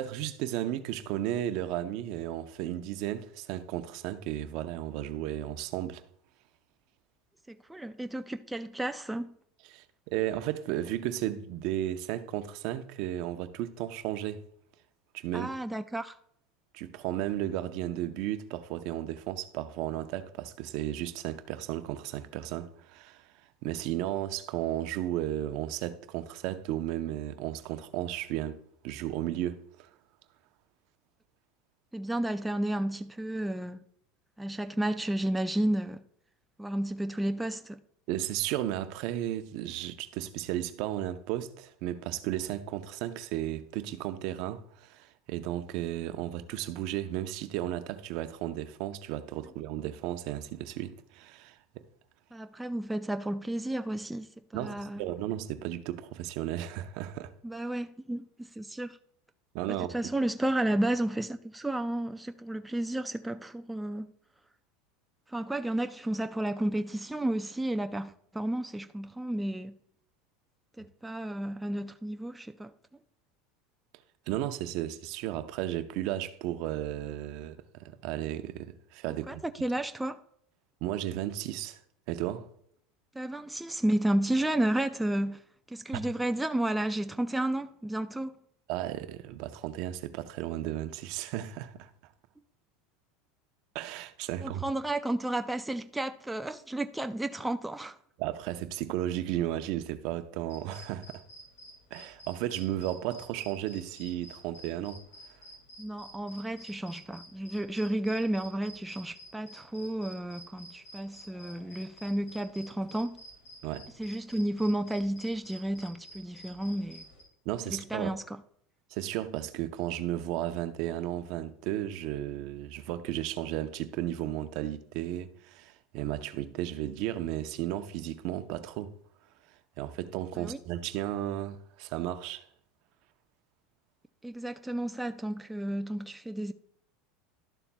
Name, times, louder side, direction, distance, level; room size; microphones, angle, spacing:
voice 1, 0.0-6.0 9.7-14.4 15.1-15.5 16.7-23.3 23.6-29.9 38.1-51.8 54.5-57.3 59.5-60.1 74.3-79.4 80.8-81.8 82.1-82.5 85.9-86.0 88.7-91.9 93.7-94.6 98.2-101.2 101.9-105.0 113.6-113.9 117.5-118.1 118.9-128.9 129.8-132.4, right 13 dB, 60° right, 0.7 m, -34 dB
voice 2, 7.5-9.3 15.3-16.2 31.9-33.8 34.4-36.0 36.6-37.8 52.3-54.3 54.5-55.0 57.4-59.0 59.7-64.1 65.3-69.7 70.8-72.7 79.3-79.4 79.6-80.2 83.1-85.4 85.7-88.3 94.4-98.0 105.8-113.2 114.0-117.1 117.7-118.4 130.3-130.6 134.2-136.5, right 1 dB, 5° right, 0.4 m, -32 dB
sound 1, 100.5-117.2, equal, 65° left, 2.6 m, -51 dB
12.5 x 7.0 x 2.3 m
supercardioid pair, 130°, 0 cm